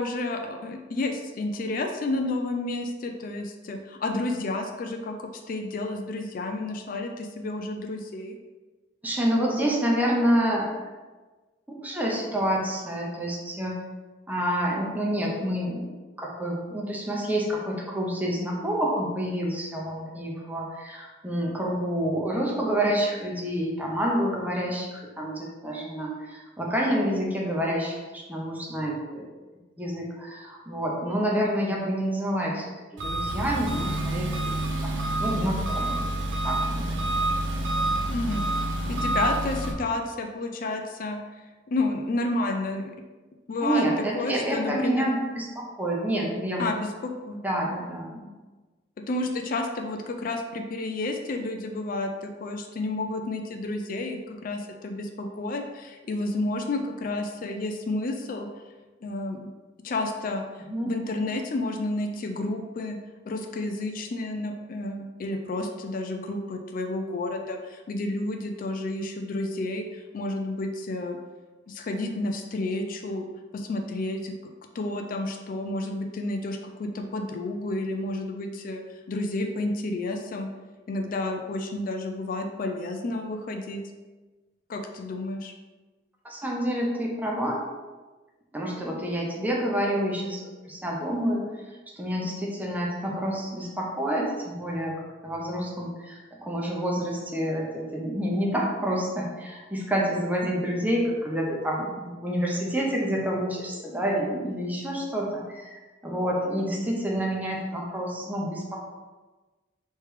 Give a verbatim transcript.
Уже, э, есть интересы на новом месте, то есть, э, а друзья, скажи, как обстоит дело с друзьями? Нашла ли ты себе уже друзей? Слушай, ну вот здесь, наверно, худшая ситуация. То есть, э, а, н ну нет, мы как бы, ну, то есть у нас есть какой-то круг здесь знакомых, он появился, он и в, м, кругу русскоговорящих людей, там англоговорящих, и там где-то даже на локальном языке говорящих, потому что мой муж знает этот язык. Вот. Но, наверно, я бы не назвала их всё-таки друзьями, но скорее какие-то там, ну, знакомыми. Так, наверно. Мгм. И тебя эта ситуация, получается, ну, нормально? Бывает Нет, эт такое, э что, это меня например беспокоит. Нет, ну я вот А, беспокоит. да-да-да. Потому что часто вот как раз при переезде люди, бывает такое, что не могут найти друзей, их как раз это беспокоит. И, возможно, как раз, э, есть смысл, э, часто в Мгм. интернете можно найти группы русскоязычные, нап э, или просто даже группы твоего города, где люди тоже ищут друзей. Может быть, э, сходить навстречу, посмотреть, к кто там, что. Может быть, ты найдешь какую-то подругу или, может быть, э, друзей по интересам. Иногда очень даже бывает полезно выходить. Как ты думаешь? На самом деле ты права. Потому что вот и я тебе говорю, и щас вот про ся думаю, что меня действительно этот вопрос беспокоит. Тем более как-то во взрослом таком уже возрасте эт это не не так просто искать и заводить друзей, как когда ты там в университете где-то учишься, да, или или еще что-то. Вот. И действительно меня этот вопрос, ну, беспоко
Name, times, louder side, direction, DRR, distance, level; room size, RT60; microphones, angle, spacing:
voice 1, 0.0-8.4 38.1-38.4 38.9-42.9 43.5-43.9 44.2-45.1 46.6-47.4 49.1-58.5 59.0-59.5 59.8-60.4 60.9-63.0 63.3-71.2 71.7-73.3 73.5-74.3 74.7-80.5 80.9-83.8 84.7-85.5, left 2 dB, 50° left, 4 dB, 0.4 m, -31 dB
voice 2, 9.0-10.8 11.8-13.7 14.3-15.9 16.2-29.3 29.8-32.7 32.9-36.1 36.4-37.2 43.6-46.7 47.4-48.3 60.7-60.9 86.2-87.6 88.5-91.4 92.0-94.9 95.2-108.9, equal, 10° right, -3 dB, 0.8 m, -28 dB
Engine, 33.0-39.7, right 1 dB, 85° right, 0.7 m, -28 dB
3.3 x 3.3 x 4.7 m, 1.2 s
head